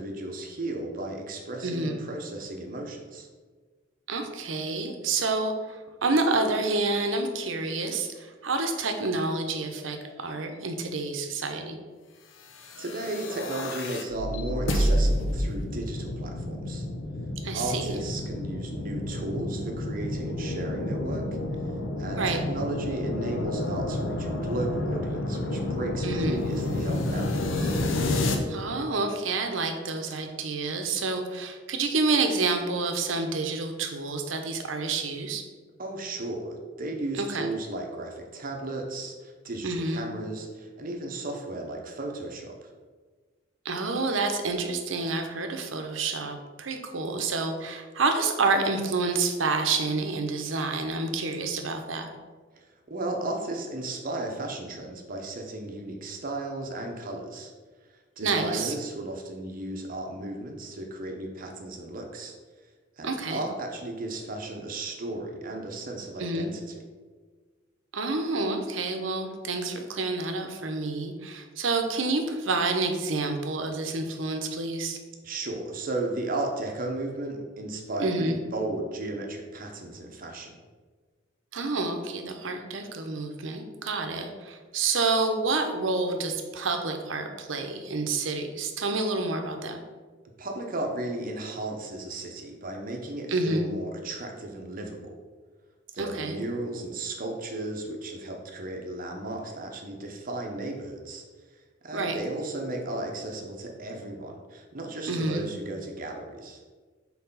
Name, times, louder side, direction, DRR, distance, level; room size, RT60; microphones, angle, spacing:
voice 1, 0.0-3.3 12.8-16.9 17.5-21.3 22.0-27.7 35.8-42.7 52.5-57.5 58.2-62.3 63.0-66.8 75.2-80.6 90.4-95.2 95.9-101.2 101.8-106.6, right 2 dB, 50° right, 2 dB, 0.9 m, -35 dB
voice 2, 1.6-2.0 4.1-11.8 17.4-18.0 22.2-22.4 26.0-26.4 28.5-35.4 37.2-37.5 39.6-40.0 43.6-52.1 58.2-58.7 63.0-63.4 66.2-66.5 67.9-75.0 78.0-78.4 81.5-89.8 93.3-93.7 96.0-96.4 101.9-102.2 105.1-105.4, right 3 dB, 85° right, 5 dB, 0.8 m, -28 dB
sound 1, 12.6-28.4, left 1 dB, 85° left, 0.7 m, -30 dB
4.6 x 4.1 x 5.5 m, 1.4 s
head